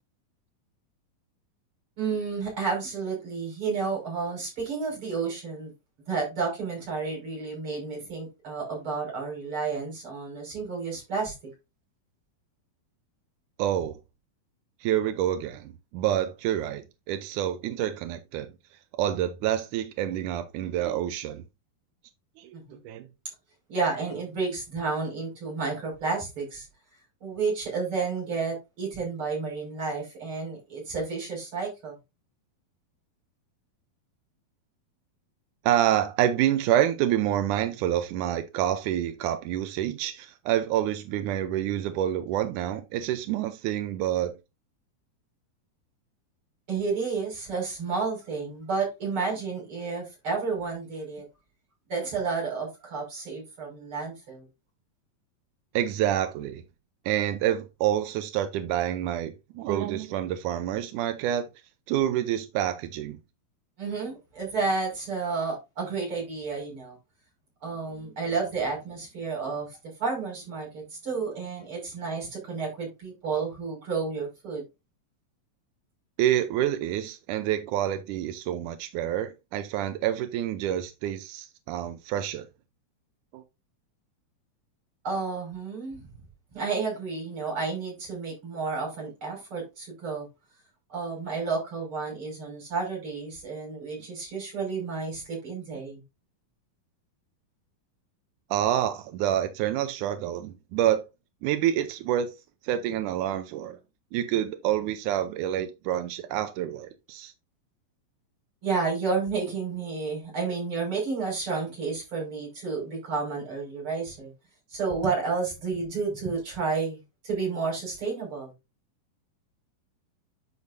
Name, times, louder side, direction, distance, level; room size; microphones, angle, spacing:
voice 1, 2.0-5.7 6.1-11.5 22.5-22.8 23.7-26.7 27.2-31.9 46.7-51.3 51.9-54.4 63.8-67.0 67.6-74.6 85.0-86.0 86.5-90.3 90.9-96.0 108.6-114.3 114.7-117.0 117.2-118.5, right 4 dB, 35° right, 6.3 m, -31 dB
voice 2, 13.6-14.0 14.8-18.5 18.9-21.4 22.4-22.5 22.9-23.1 35.6-44.3 55.7-56.6 57.1-61.5 61.9-63.2 76.2-82.5 83.3-83.4 98.5-101.1 101.4-102.4 102.6-103.8 104.1-107.3, right 11 dB, 80° right, 1.9 m, -27 dB
10.5 x 6.4 x 2.7 m
omnidirectional pair, 4.2 m